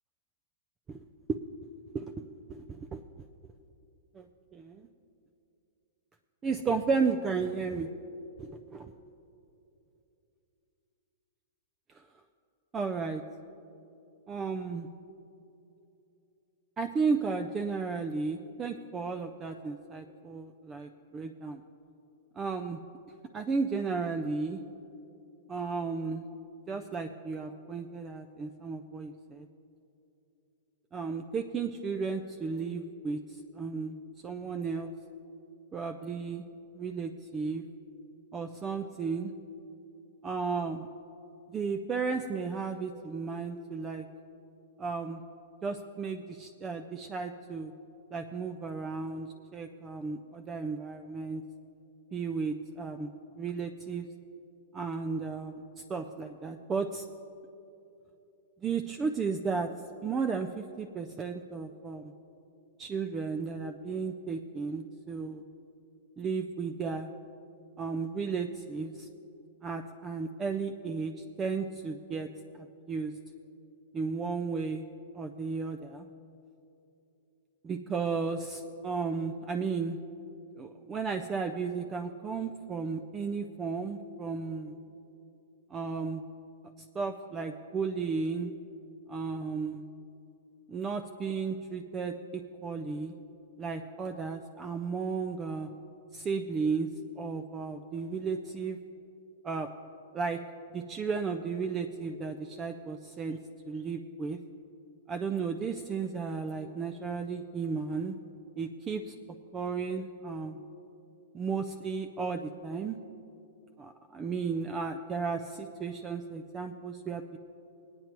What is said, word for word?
Okay. Please confirm you can hear me. All right. Um, I think uh, generally, thank you for all of that insightful like breakdown. Um, I think generally, um, just like you have pointed out in some of what you said, um, taking children to live with um, someone else, probably relative or something, um, the parents may have it in mind to like um, just make the, ch- uh, the child to like move around, check um, other environments, be with um, relatives and uh, stuff like that. But the truth is that more than fifty percent of um, children that are being taken to live with their um, relatives at an early age tend to get abused in one way or the other because um I mean when I say abuse it can come from any form from um stuff like bullying, um not being treated equally like others among uh, siblings of uh, the relative, uh, like the children of the relative that the child was sent to live with. I don't know, these things are like naturally human. It keeps occurring uh, mostly all the time. Uh, I mean, uh, there are situations, examples where people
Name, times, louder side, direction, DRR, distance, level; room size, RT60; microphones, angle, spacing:
voice 1, 1.9-3.0 4.1-4.3 4.5-4.9 6.4-7.9 8.4-8.9 11.9-12.0 12.7-13.2 14.3-14.9 16.8-21.6 22.4-22.8 23.3-24.6 25.5-26.3 26.7-29.5 30.9-34.0 34.2-34.9 35.7-36.4 36.7-37.7 38.3-39.3 40.2-40.9 41.5-44.1 44.8-45.2 45.6-47.7 48.1-51.4 52.1-54.1 54.7-57.0 58.6-59.7 60.0-62.1 62.8-65.4 66.2-67.1 67.8-69.1 69.6-72.3 72.6-73.1 73.9-74.8 75.1-76.1 77.6-80.0 80.6-84.8 85.7-86.2 86.9-88.5 89.1-89.8 90.7-93.2 93.6-95.7 96.1-96.9 97.2-98.8 99.4-99.7 100.1-100.4 100.7-103.4 103.7-104.4 105.1-108.1 108.6-109.2 109.5-110.6 111.3-113.0 113.8-117.2, right 5 dB, 15° right, 6 dB, 0.3 m, -34 dB
21.0 x 9.2 x 3.0 m, 2.9 s
hypercardioid pair, 160°, 0 cm